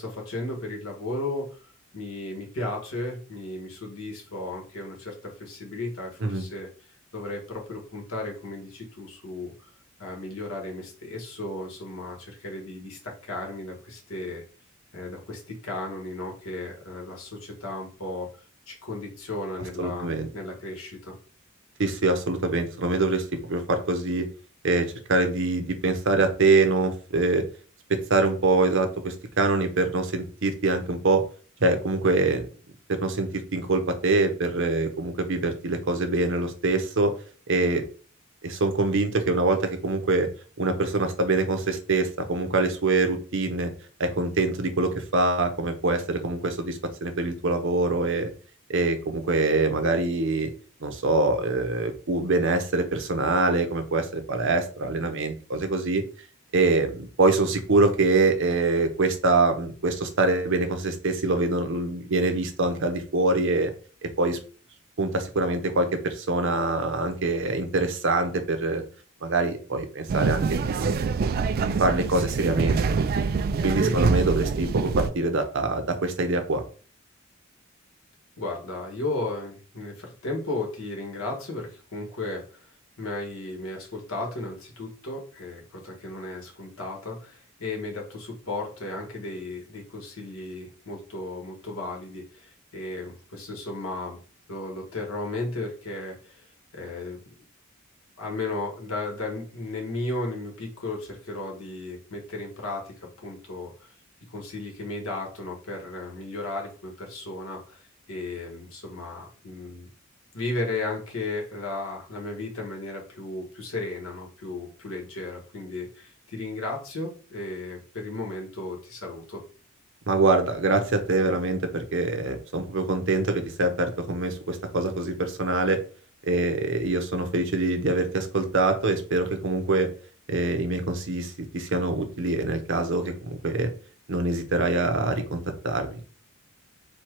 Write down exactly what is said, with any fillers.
sto facendo per il lavoro mi, mi piace, mi, mi soddisfa, ho anche una certa flessibilità e forse mm-hmm. dovrei proprio puntare, come dici tu, su uh, migliorare me stesso, insomma cercare di distaccarmi da, queste, eh, da questi canoni, no? Che eh, la società un po' ci condiziona nella, nella crescita. Sì, sì, assolutamente, secondo me dovresti proprio far così e cercare di, di pensare a te, no? E spezzare un po', esatto, questi canoni per non sentirti anche un po', cioè comunque per non sentirti in colpa te, per eh, comunque viverti le cose bene lo stesso e, e sono convinto che una volta che comunque una persona sta bene con se stessa, comunque ha le sue routine, è contento di quello che fa, come può essere comunque soddisfazione per il tuo lavoro e, e comunque magari, non so, eh, benessere personale, come può essere palestra, allenamento, cose così. E poi sono sicuro che eh, questa, questo stare bene con se stessi lo vedono, viene visto anche al di fuori e, e poi spunta sicuramente qualche persona anche interessante per magari poi pensare anche di fare le cose seriamente. Quindi secondo me dovresti proprio partire da, da questa idea qua. Guarda, io nel frattempo ti ringrazio perché comunque mi hai, mi hai ascoltato innanzitutto, eh, cosa che non è scontata, e mi hai dato supporto e anche dei, dei consigli molto, molto validi, e questo insomma lo, lo terrò a mente perché eh, almeno da, da, nel, mio, nel mio piccolo cercherò di mettere in pratica appunto i consigli che mi hai dato, no, per migliorare come persona e insomma mh, vivere anche la, la mia vita in maniera più, più serena, no? più, più leggera. Quindi ti ringrazio e per il momento ti saluto. Ma guarda, grazie a te veramente perché sono proprio contento che ti sei aperto con me su questa cosa così personale e io sono felice di, di averti ascoltato e spero che comunque eh, i miei consigli ti siano utili e nel caso che comunque non esiterai a ricontattarmi.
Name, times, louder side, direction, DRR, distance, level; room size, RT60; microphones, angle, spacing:
voice 1, 0.0-1.7 1.9-6.7 7.1-9.5 10.0-14.4 14.9-21.1 73.8-74.1 78.4-82.6 83.0-94.2 94.5-96.4 96.7-97.2 98.2-103.9 104.3-107.8 108.1-109.9 110.3-119.4, left 2 dB, 80° left, 0 dB, 1.4 m, -35 dB
voice 2, 19.8-20.3 21.8-24.3 24.6-27.4 27.9-31.2 31.6-32.5 32.9-37.1 37.5-37.8 38.4-40.3 40.6-43.7 44.0-48.3 48.7-50.5 50.8-56.0 56.5-63.7 64.2-64.4 65.0-68.8 69.2-71.0 71.8-72.8 73.6-76.6 120.1-125.8 126.3-129.9 130.3-133.7 134.1-136.0, right 2 dB, 65° right, 6 dB, 0.8 m, -24 dB
sound 1, 70.1-75.1, right 5 dB, 45° right, 0.3 m, -25 dB
4.4 x 2.3 x 4.6 m, 0.38 s
head